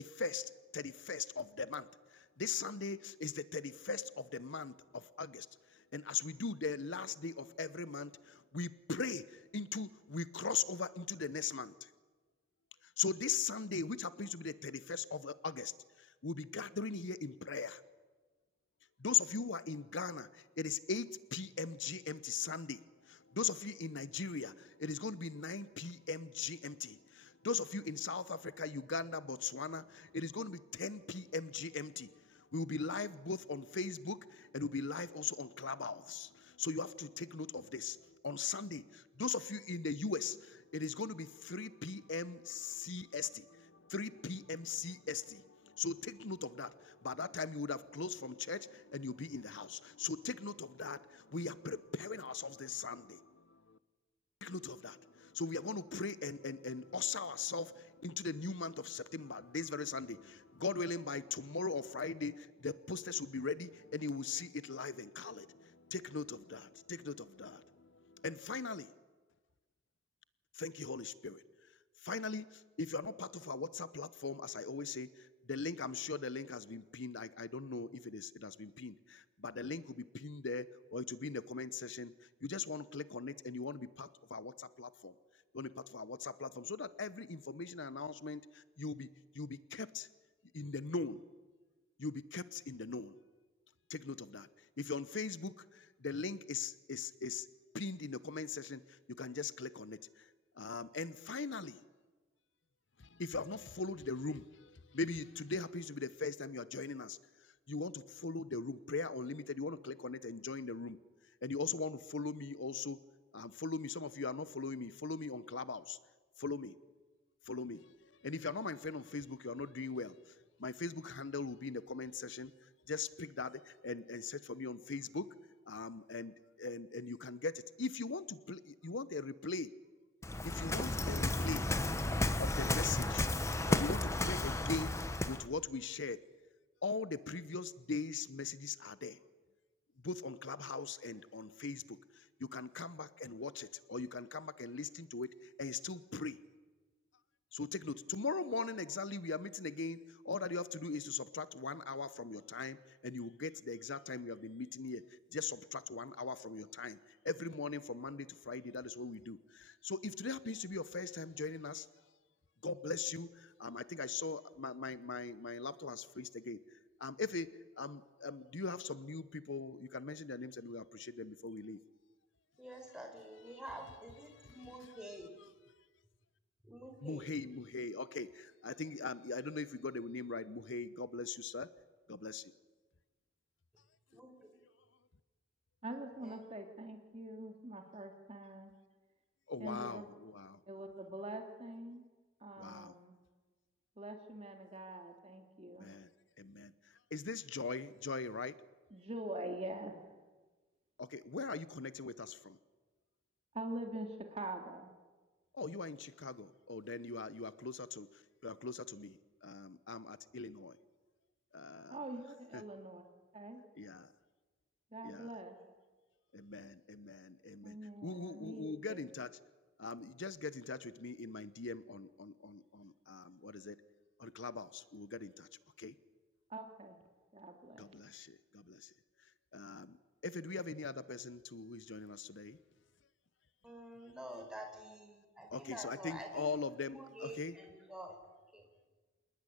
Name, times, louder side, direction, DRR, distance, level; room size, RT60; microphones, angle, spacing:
voice 1, 0.0-1.9 2.1-5.5 5.9-11.9 13.0-15.7 16.0-17.8 19.0-53.8 54.4-68.9 70.5-71.4 72.0-75.1 75.5-82.1 82.4-85.1 85.5-89.1 89.3-90.1 90.5-91.2 92.0-93.2 93.9-94.5 94.8-97.5 97.7-100.0 100.6-101.8 103.1-107.2 107.7-111.0 111.4-113.0 113.3-116.0 116.4-116.7 117.5-117.8 118.2-120.2 120.6-122.5 122.9-125.3 125.7-129.7 130.4-131.7 132.4-133.3 133.7-135.0 135.3-136.2 136.8-139.2 140.0-142.0 142.4-145.3 145.6-146.4 147.5-150.0 150.2-155.0 155.3-157.0 157.2-161.9 162.6-166.6 167.0-167.5 167.8-171.8 174.4-174.6 177.0-181.7 182.1-182.4 189.5-190.6 192.6-192.9 195.8-196.1 196.4-196.7 197.1-198.5 201.0-202.6 205.5-208.1 208.4-210.8 211.5-212.0 212.5-212.6 213.8-214.1 215.0-215.3 216.3-217.8 218.0-219.3 219.8-223.8 224.2-225.5 225.8-225.9 227.8-228.9 229.5-230.0 230.2-232.6 235.5-237.6, left 4 dB, 75° left, 16 dB, 0.9 m, -40 dB
Waves surf, 130.2-135.5, left 1 dB, 15° left, 1.0 m, -33 dB
voice 2, 172.6-175.3 176.6-177.3 184.1-184.5 186.2-186.4 233.6-236.5 236.9-238.3 238.5-238.6, right 1 dB, 5° right, 2 dB, 4.9 m, -49 dB
voice 3, 185.8-188.7 189.6-190.0 190.7-192.1 192.4-193.1 194.0-195.9 198.9-200.0 203.5-204.9 211.9-213.0 213.3-213.6 214.9-215.6 217.6-219.1 226.5-227.0 227.3-227.9, right 1 dB, 30° right, 5 dB, 2.6 m, -45 dB
27.5 x 19.5 x 9.9 m, 1.3 s
head